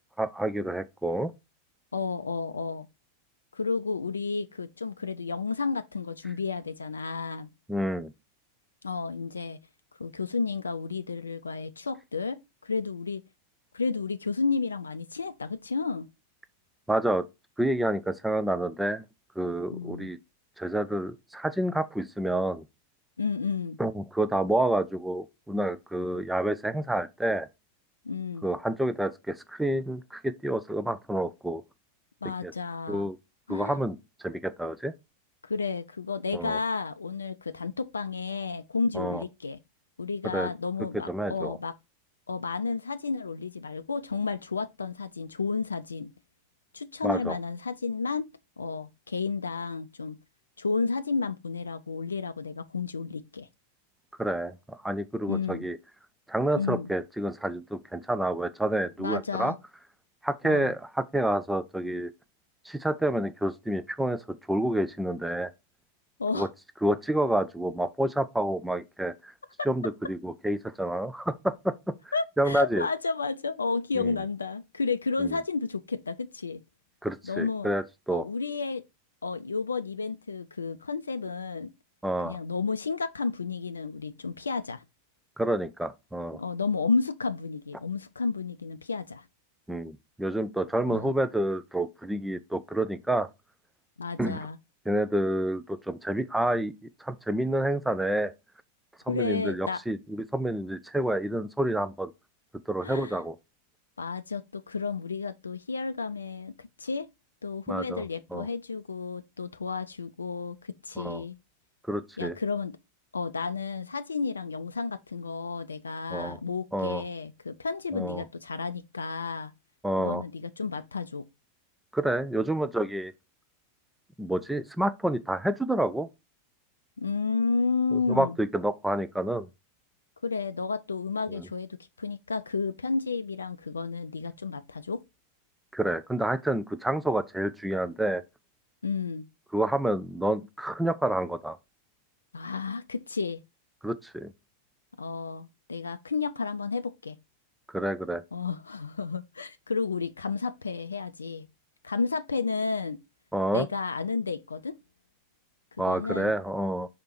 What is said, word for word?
하, 하기로 했고, 어, 어, 어. 그리고 우리 그 좀 그래도 영상 같은 거 준비해야 되잖아. 음, 어, 이제 그 교수님과 우리들과의 추억들. 그래도 우리, 그래도 우리 교수님이랑 많이 친했다. 그치? 응? 맞아. 그 얘기하니까 생각나는데, 그, 응, 우리 제자들 사진 갖고 있으면, 응, 응, 음, 그거 다 모아가지고, 그날 그 야외에서 행사할 때, 응. 그 한쪽에다 이렇게 스크린 크게 띄워서 음악 틀어놓고, 이렇게, 맞아. 그, 그거 하면 재밌겠다, 그지? 그래, 그거 어, 내가 오늘 그 단톡방에 공지 어, 올릴게. 그래, 우리가 너무 그렇게 좀 막, 어, 해줘. 막, 어, 많은 사진을 올리지 말고 정말 좋았던 사진, 좋은 사진, 추천할 맞아. 만한 사진만, 어, 개인당 좀 좋은 사진만 보내라고 올리라고 내가 공지 올릴게. 그래. 아니, 그리고 음, 저기, 음, 장난스럽게 찍은 사진도 괜찮아. 왜 전에 누구였더라? 맞아. 학회, 학회 가서 저기, 시차 때문에 교수님이 피곤해서 졸고 계시는데, 그거, 어, 그거 찍어가지고 막 포샵하고 막 이렇게 수염도 그리고 걔 있었잖아. 기억나지? 맞아, 맞아. 어, 응, 기억난다. 그래, 그런 응. 사진도 좋겠다. 그치? 그렇지. 너무 그래야지 어, 또, 우리의 어, 요번 이벤트 그 컨셉은 어, 그냥 너무 심각한 분위기는 우리 좀 피하자. 그러니까, 어, 어, 너무 엄숙한 분위기, 엄숙한 분위기는 피하자. 음. 요즘 또 젊은 어, 후배들도 분위기 또 그러니까, 맞아. 걔네들도 좀 재미, 아, 이, 참 재밌는 행사네. 선배님들 그래, 나 역시 우리 선배님들 최고야. 이런 소리를 한번 듣도록 해보자고. 맞아. 또 그럼 우리가 또 희열감에 그치? 또 맞아. 후배들 어, 예뻐해주고 또 도와주고 어, 그치? 야, 그렇지. 그러면 어, 나는 사진이랑 영상 같은 거 내가 어, 어, 모을게. 그 편집은 네가 어, 또 잘하니까 그거는 어. 네가 좀 맡아줘. 그래. 요즘은 저기, 뭐지? 스마트폰이 다 해주더라고. 음악도 음, 이렇게 넣고 하니까는. 그래. 너가 또 음악에 음, 조예도 깊으니까 그 편집이랑 그거는 네가 좀 맡아줘. 그래. 근데 하여튼 그 장소가 제일 중요한데, 음, 그거 하면 넌 큰 역할을 한 거다. 아, 그치. 그렇지. 어, 내가 큰 역할 한번 해볼게. 그래, 그래. 어, 그리고 우리 감사패 해야지. 감사패는 어? 내가 아는 데 있거든? 아, 그래. 그거는 어.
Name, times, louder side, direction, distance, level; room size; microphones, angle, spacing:
voice 1, 0.2-1.3 7.7-8.1 16.9-17.3 17.6-19.0 19.4-20.2 20.6-22.6 23.8-27.5 28.4-31.6 32.4-32.5 32.9-33.2 33.5-34.0 34.2-34.9 36.3-36.6 38.9-39.2 40.3-40.5 41.1-41.6 47.0-47.4 54.2-55.8 56.3-59.5 60.2-62.1 62.7-65.5 66.3-66.5 66.8-69.3 69.6-71.9 72.4-72.9 74.0-74.1 75.2-75.3 77.0-78.3 82.0-82.4 85.4-86.4 89.7-93.3 94.2-94.4 94.9-96.7 97.0-98.3 99.1-102.1 102.7-103.4 107.7-108.0 108.3-108.5 111.0-111.2 111.9-112.4 116.1-116.4 116.7-117.0 117.9-118.2 119.8-120.2 121.9-123.1 124.2-126.1 127.9-129.5 131.3-131.4 135.7-138.2 139.5-141.6 143.8-144.3 147.7-148.2 153.3-153.7 155.8-156.9, right 1 dB, 5° right, 0.5 m, -28 dB
voice 2, 1.9-2.9 3.5-7.5 8.8-9.6 10.0-13.2 13.7-16.1 19.7-20.1 23.2-23.8 28.0-28.5 32.2-33.1 33.5-33.8 35.4-39.6 40.0-41.7 42.3-46.1 46.7-48.3 48.6-50.2 50.6-53.5 55.3-55.7 56.6-56.9 59.0-59.6 60.4-60.7 66.2-66.5 72.1-76.6 77.2-77.7 78.1-78.8 79.2-81.7 82.2-84.8 86.3-89.2 90.9-91.1 94.0-94.6 99.1-99.8 102.8-103.2 104.0-107.1 107.4-111.4 112.2-112.7 113.1-119.5 120.0-121.2 127.0-128.4 130.2-135.0 138.8-139.3 142.3-143.4 145.0-147.2 148.3-151.5 151.8-153.0 153.5-154.8 155.8-156.3, left 4 dB, 75° left, 0.4 m, -32 dB
5.1 x 4.2 x 4.4 m
figure-of-eight pair, 90°, 0 cm